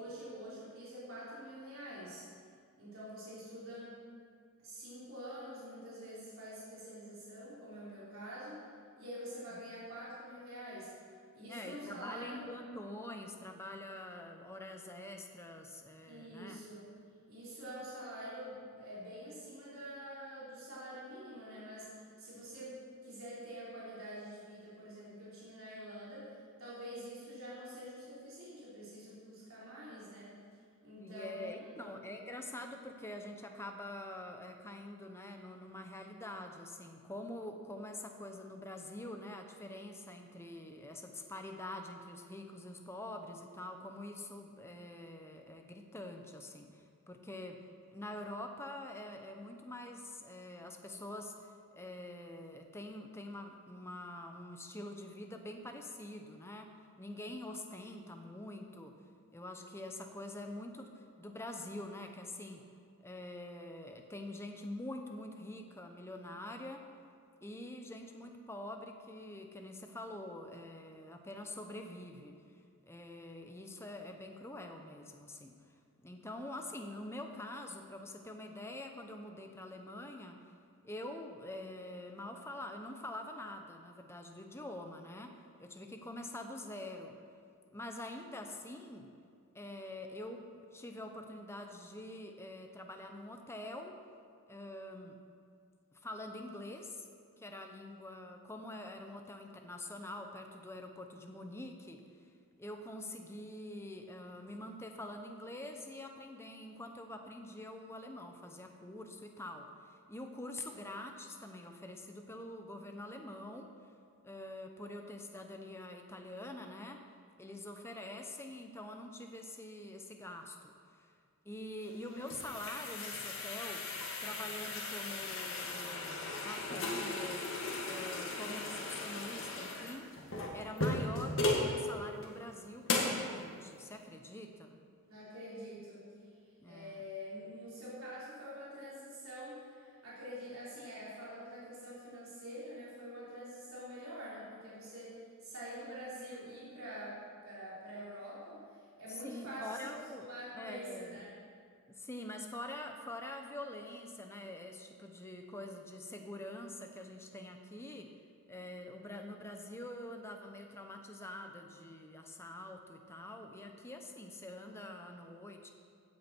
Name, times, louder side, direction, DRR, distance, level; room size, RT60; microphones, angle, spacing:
voice 1, 0.0-2.2 2.8-4.0 4.6-8.6 9.0-12.4 16.0-16.8 17.3-21.9 22.2-26.3 26.6-30.3 30.8-31.9 135.1-136.0 136.4-145.1 145.4-147.1 147.4-149.9 150.2-151.3, equal, 65° right, -9 dB, 3.4 m, -46 dB
voice 2, 11.5-16.6 31.0-47.6 47.9-58.9 59.3-62.6 63.0-66.9 67.4-72.3 72.9-75.5 76.0-80.4 80.8-87.1 87.7-89.1 89.5-90.4 90.7-94.0 94.5-95.2 95.9-97.1 97.4-102.0 102.6-113.7 114.2-117.0 117.4-121.1 121.4-123.8 124.2-127.4 127.8-130.1 130.5-134.8 136.6-137.0 149.1-150.3 150.5-151.3 151.9-158.1 158.5-165.7, left 1 dB, 10° left, 4 dB, 0.8 m, -46 dB
sound 1, 121.9-131.7 132.2-132.3 132.9-133.2, left 2 dB, 60° left, 1.8 m, -37 dB
16.0 x 8.6 x 4.6 m, 2.2 s
head